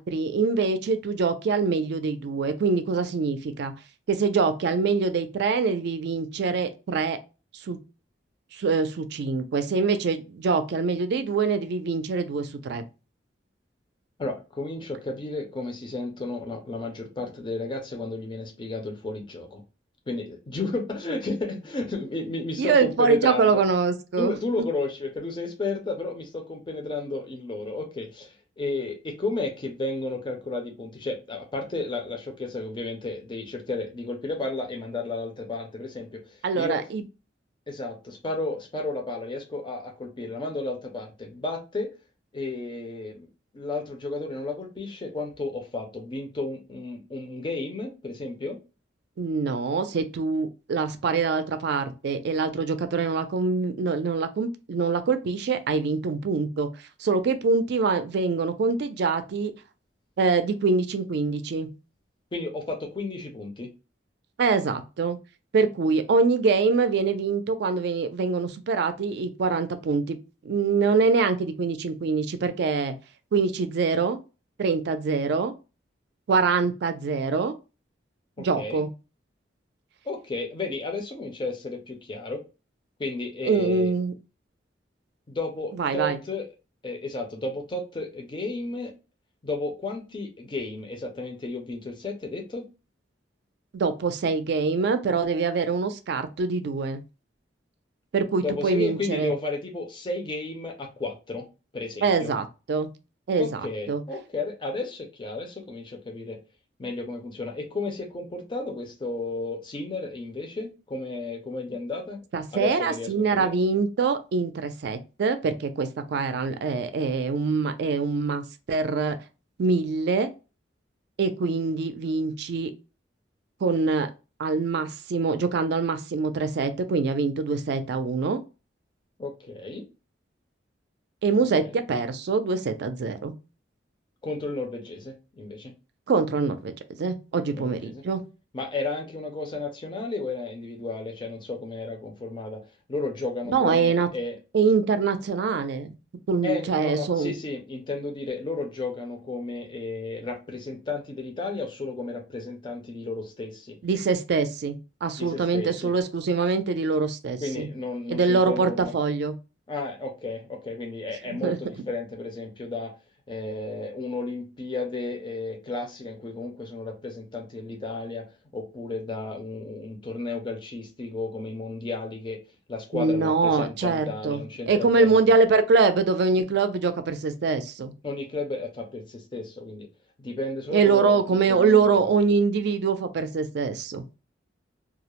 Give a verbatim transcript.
invece tu giochi al meglio dei due. Quindi cosa significa? Che se giochi al meglio dei tre ne devi vincere tre su, su, eh, su cinque. Se invece giochi al meglio dei due ne devi vincere due su tre. Allora, comincio a capire come si sentono la, la maggior parte delle ragazze quando gli viene spiegato il fuorigioco. Quindi giuro che mi, mi, mi sto Io il fuorigioco lo conosco. Tu, tu lo conosci perché tu sei esperta, però mi sto compenetrando in loro. Ok. E, e com'è che vengono calcolati i punti? Cioè, a parte la, la sciocchezza che ovviamente devi cercare di colpire la palla e mandarla dall'altra parte, per esempio. Allora, io, i... esatto, sparo, sparo la palla, riesco a, a colpirla, la mando dall'altra parte, batte e l'altro giocatore non la colpisce. Quanto ho fatto? Ho vinto un, un, un game, per esempio? No, se tu la spari dall'altra parte e l'altro giocatore non la, com- no- non la com- non la colpisce, hai vinto un punto. Solo che i punti va- vengono conteggiati eh, di quindici in quindici. Quindi ho fatto quindici punti. Eh, esatto. Per cui ogni game viene vinto quando ve- vengono superati i quaranta punti. Non è neanche di quindici in quindici perché quindici zero, trenta zero, quaranta zero, Ok. gioco. Ok, vedi, adesso comincia a essere più chiaro. Quindi eh, Mm, dopo vai, vai. tot, eh, esatto, dopo tot game, dopo quanti game esattamente io ho vinto il sette, hai detto? Dopo sei game, però devi avere uno scarto di due. Per cui tu Dopo puoi sei game, quindi devo vincere. fare tipo sei game a quattro, per esempio. Esatto, Ok, esatto. ok, ade- adesso è chiaro, adesso comincio a capire meglio come funziona. E come si è comportato questo Sinner invece? Come, come gli è andata? Adesso Stasera che riesco a Sinner ha capire. vinto in tre set perché questa qua era, è, è un, ma- è un Master mille e quindi vinci con al massimo, giocando al massimo tre set, quindi ha vinto due set a uno Ok, e Musetti ha ok. perso due set a zero Contro il norvegese, invece. contro il norvegese oggi Norvegese. pomeriggio. Ma era anche una cosa nazionale o era individuale? Cioè, non so come era conformata. Loro giocano No, è, bene na- e... è internazionale, tutto il- Eh, no, no, cioè no, sì, sono sì, intendo dire, loro giocano come eh, rappresentanti dell'Italia o solo come rappresentanti di loro stessi, di se stessi, di se assolutamente solo e stessi? esclusivamente di loro Quindi stessi non, e non del si loro incontrano. portafoglio. Ah, ok, ok, quindi è, è molto differente, per esempio, da eh, un'Olimpiade eh, classica in cui comunque sono rappresentanti dell'Italia, oppure da un, un torneo calcistico come i mondiali che la squadra non No, rappresenta l'Italia, non certo. È c'entra come il niente. mondiale per club, dove ogni club gioca per se stesso. Ogni club eh, fa per se stesso, quindi dipende solo E da loro loro, come o- loro, funzionano. ogni individuo fa per se stesso.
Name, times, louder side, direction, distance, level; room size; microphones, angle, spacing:
voice 1, 0.0-3.7 4.1-7.2 7.7-7.8 8.5-12.8 22.6-24.3 36.4-37.0 49.2-56.7 57.0-59.5 60.2-61.7 64.4-65.2 65.5-70.2 70.4-72.9 73.3-74.2 74.6-75.5 76.3-77.5 78.4-78.9 83.4-84.1 85.7-86.2 93.7-97.0 98.1-99.3 102.0-102.9 103.3-103.6 103.9-104.0 112.3-119.2 119.6-120.3 121.2-122.7 123.6-124.1 124.4-128.4 131.2-133.3 136.1-136.7 137.0-138.2 143.5-144.1 144.5-145.9 146.3-147.3 153.8-154.7 155.0-157.7 158.1-159.3 161.3-161.6 172.9-174.4 174.7-177.9 180.7-184.0, right 4 dB, 65° right, 0.4 m, -24 dB
voice 2, 14.2-19.6 20.1-23.6 24.2-36.8 37.7-41.9 42.3-43.3 43.5-48.6 62.3-63.7 78.4-78.8 80.1-82.4 83.0-83.9 85.3-86.5 86.8-88.9 89.4-92.7 98.4-101.5 101.7-102.3 103.4-106.4 106.8-112.2 112.5-113.6 129.2-129.9 131.6-131.7 134.2-135.7 137.5-138.0 138.5-142.6 142.9-144.4 146.4-153.8 155.2-155.9 157.4-158.9 159.7-162.9 163.3-168.2 168.5-172.4 172.7-175.2 178.0-179.9 180.2-181.2 181.5-182.1, left 3 dB, 25° left, 0.5 m, -33 dB
2.3 x 2.0 x 2.8 m
head